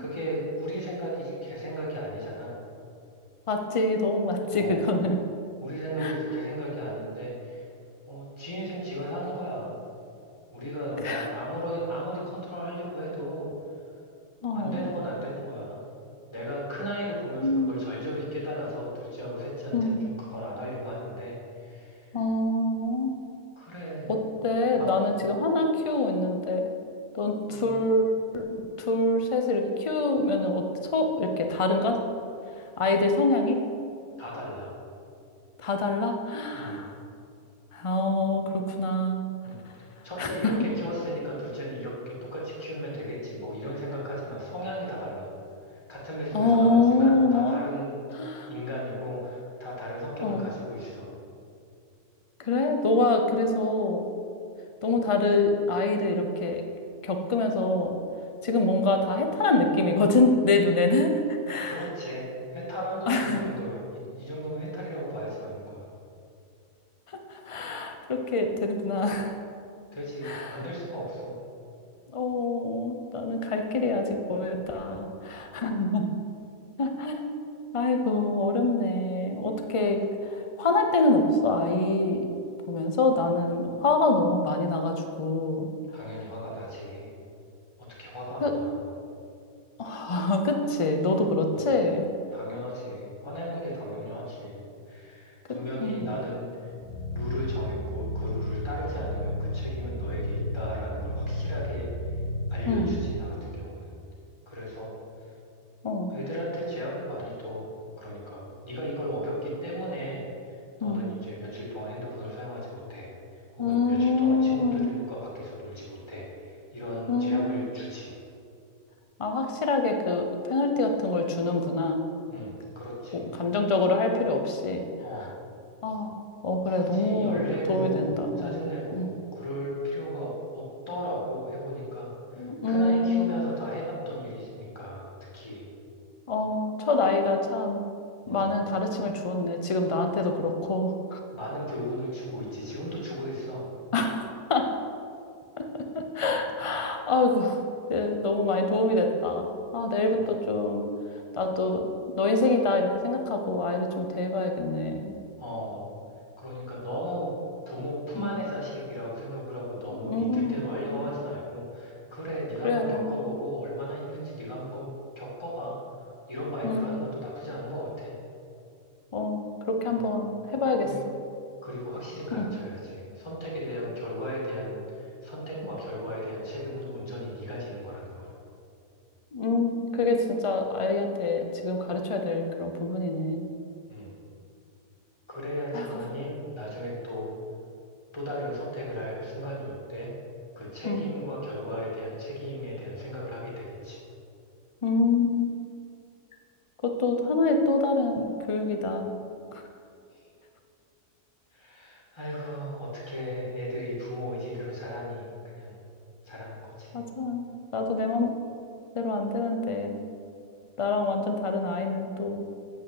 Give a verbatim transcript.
그게 우리 생각이지 걔 생각이 아니잖아. 맞지, 너무 맞지, 어, 그거는. 우리 생각이지 걔 생각이 아닌데 어, 지 인생 지가 사는 거야. 우리가 막 아무리 아무리 컨트롤하려고 해도 안 되는 건 어, 안 되는 거야. 내가 큰 아이를 보면서 그걸 음, 절절히 깨달아서 둘째하고 셋째한테는 좀 음, 그걸 안 하려고 하는데 어, 그래 어때? 아, 나는 지금 하나 키우고 있는데, 넌 음, 둘, 둘, 셋을 이렇게 키우면 어때? 서, 이렇게 다른가? 아이들 성향이? 다 달라. 다 달라? 음, 어, 그렇구나. 음. 첫째는 이렇게 키웠으니까 둘째는 이렇게 똑같이 키우면 되겠지. 뭐 이런 생각하지 마. 성향이 다 달라. 같은 어, 배속에서 나왔지만 다 다른 인간이고 다 다른 성격을 어. 가지고 있어. 그래? 너가 그래서 너무 다른 아이를 이렇게 겪으면서 지금 뭔가 다 해탈한 느낌이거든? 내 눈에는? 그렇지. 해탈하지 이 정도면. 이, 이 정도면 해탈이라고 봐야지 맞는 거야. 그렇게 되는구나. 되지. 안 될 수가 없어. 어, 나는 갈 길이 아직 멀다. 아이고, 어렵네. 어떻게, 화날 때는 없어, 아이 보면서? 나는 화가 너무 많이 나가지고. 당연히 화가 나지. 어떻게 화가 안 나? 그, 아, 그치? 너도 그렇지? 당연하지. 화내는 게 당연하지. 그, 분명히 나는 음, 룰을 정했고 그 룰을 따르지 않으면 그 책임은 너에게 있다라는 걸 확실하게 알려주지, 나 음, 같은 경우는. 그래서 어, 애들한테 제약을 많이 둬. 그러니까 네가 이걸 어겼기 때문에 너는 음, 이제 며칠 동안 핸드폰을 사용하지 못해. 혹은 며칠 동안 음, 친구들과 밖에서 놀지 못해. 이런 제약을 음. 주지. 아, 확실하게 그 페널티 같은 걸 주는구나. 응, 그렇지. 뭐 감정적으로 할 필요 없이. 어, 아, 어, 그래. 굳이 너무 도움이 열내고 된다. 짜증내고 음, 그럴 필요가 없더라고, 해보니까. 큰아이 키우면서 다 음, 해봤던 일이니까, 특히. 어, 첫 아이가 참 음, 많은 가르침을 주었네. 지금 나한테도 그렇고. 많은 교훈을 주고 있지. 지금도 주고 있어. 아이고, 예, 너무 많이 도움이 됐다. 아, 내일부터 좀, 나도 너 인생이다, 이렇게 생각하고 아이를 좀 대해봐야겠네. 어, 그러니까 너무 부모 품 안의 자식이라고 생각을 하고 너무 이 뜻대로 하려고 하지 음, 말고, 그래, 네가 한번 그래야겠네. 겪어보고 얼마나 힘든지 네가 한번 겪어봐. 이런 마인드로 하는 것도 음, 나쁘지 않은 것 같아. 어, 그렇게 한번 그리고, 해봐야겠어. 그리고 확실히 음, 가르쳐야지. 선택에 대한 결과에 대한 선택과 결과에 대한 책임은 온전히 네가 지는 거라는 걸. 음, 그게 진짜 아이한테 지금 가르쳐야 될 그런 부분이네. 음. 그래야지 너는 나중에 또 또 다른 선택을 할 순간이 올 때 그 책임과 음, 결과에 대한 책임에 대한 생각을 하게 되겠지. 음, 그것도 하나의 또 다른 교육이다. 아이고, 어떻게 애들이 부모 의지대로 자라니. 그냥 자라는 거지. 맞아. 나도 내 맘대로 안 되는데, 나랑 완전 다른 아이는 또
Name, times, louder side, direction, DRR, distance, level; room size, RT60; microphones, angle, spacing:
voice 1, 0.0-2.6 4.5-4.8 5.6-7.7 8.1-9.8 10.5-13.5 14.5-15.8 16.3-22.1 23.6-24.1 24.8-25.0 27.5-27.8 34.2-34.7 36.5-36.8 39.4-45.3 45.7-48.0 48.5-51.1 61.6-65.9 69.9-71.4 85.9-87.1 87.9-88.9 91.5-91.6 92.3-94.6 94.9-96.7 97.1-102.2 102.5-103.9 104.5-104.9 105.2-105.3 106.1-107.7 108.0-113.1 113.5-118.2 122.3-123.2 125.0-125.3 126.6-135.7 138.2-138.4 141.3-143.7 155.4-155.9 156.4-157.3 157.7-164.9 165.2-168.1 169.9-170.0 170.8-171.0 171.6-178.3 183.9-184.1 185.3-187.3 188.1-190.1 190.6-194.0 201.5-205.8 206.2-207.0, equal, 15° left, -5 dB, 2.1 m, -35 dB
voice 2, 3.5-5.2 6.0-6.2 11.0-11.3 14.4-14.9 17.4-17.8 19.7-20.0 22.1-23.1 24.1-26.7 27.1-32.0 32.8-33.6 35.6-36.9 37.7-39.2 40.2-40.7 46.3-47.6 48.2-48.5 50.2-50.5 52.4-54.0 54.8-56.6 57.0-57.9 58.4-61.8 63.1-63.4 67.1-69.3 70.2-70.6 72.1-76.1 76.8-77.3 77.7-80.3 80.6-82.2 82.7-85.7 88.4-88.5 89.8-92.1 95.5-96.1 102.7-103.0 105.8-106.1 110.8-111.0 113.6-114.9 117.1-117.6 119.2-122.0 123.1-124.9 125.2-125.3 125.8-126.2 126.4-128.6 128.9-129.1 132.4-133.4 136.3-137.8 138.3-141.2 143.9-144.7 145.6-147.6 147.9-150.8 151.3-151.9 152.2-155.1 158.2-158.3 160.0-160.5 162.6-163.2 166.6-166.9 169.1-171.1 172.4-172.5 179.3-183.5 185.7-185.9 190.8-191.0 194.8-195.5 196.8-199.1 199.5-199.6 206.9-207.5 207.7-208.3 208.9-210.0 210.8-212.4, left 2 dB, 45° left, 5 dB, 0.4 m, -26 dB
sound 1, 96.7-103.1, left 1 dB, 70° left, 2.1 m, -32 dB
7.7 x 6.4 x 8.1 m, 2.5 s
omnidirectional pair, 1.7 m